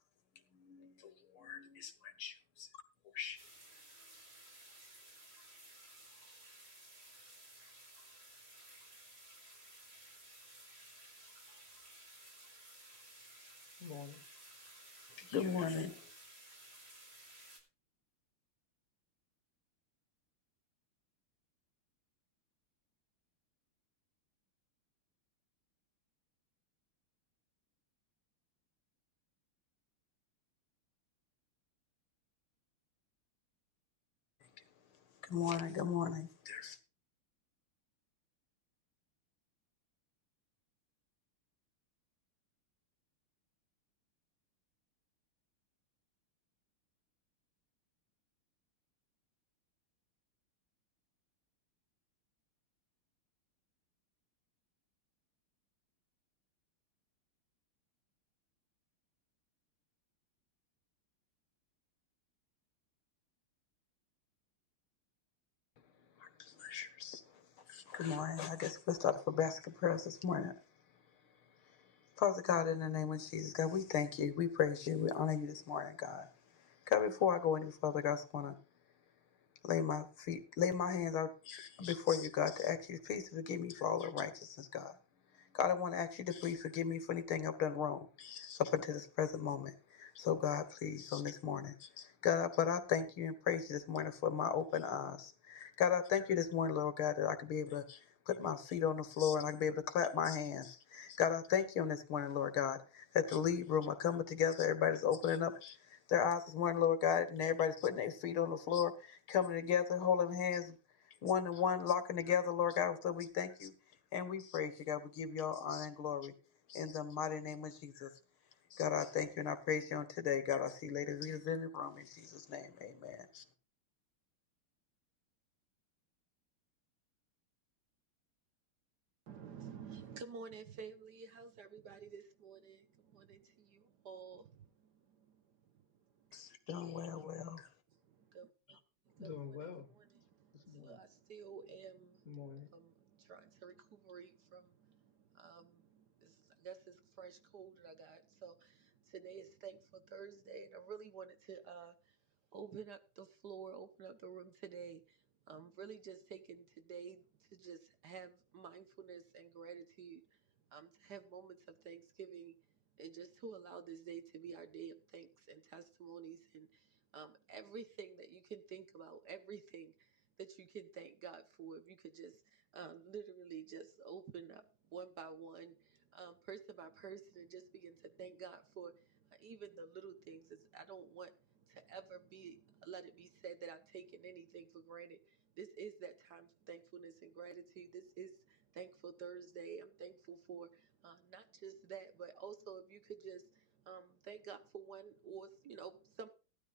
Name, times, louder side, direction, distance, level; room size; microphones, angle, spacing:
voice 1, 0.6-2.7 3.1-3.4 15.2-16.0 35.2-36.8 66.2-67.2 67.7-70.5 72.2-76.3 76.9-78.5 79.6-84.9 85.5-98.0 98.3-110.8 111.2-113.7 114.1-116.3 116.7-118.1 118.7-123.4 136.3-137.7, left 8 dB, 75° left, 2.4 m, -35 dB
sound 1, 3.4-17.6, right 1 dB, 30° right, 4.2 m, -57 dB
voice 2, 13.8-14.2 138.7-138.8 139.2-139.9 140.5-141.0 142.3-142.7, left 7 dB, 40° left, 2.5 m, -48 dB
voice 3, 129.3-135.4 136.2-136.4 136.9-137.0 138.1-138.8 139.1-139.3 139.9-140.0 140.3-142.3 142.7-152.1 152.5-155.2 155.5-160.2 160.7-162.5 163.0-170.1 170.4-181.3 181.7-196.3, right 6 dB, 55° right, 1.5 m, -51 dB
17.5 x 12.5 x 2.5 m
omnidirectional pair, 2.3 m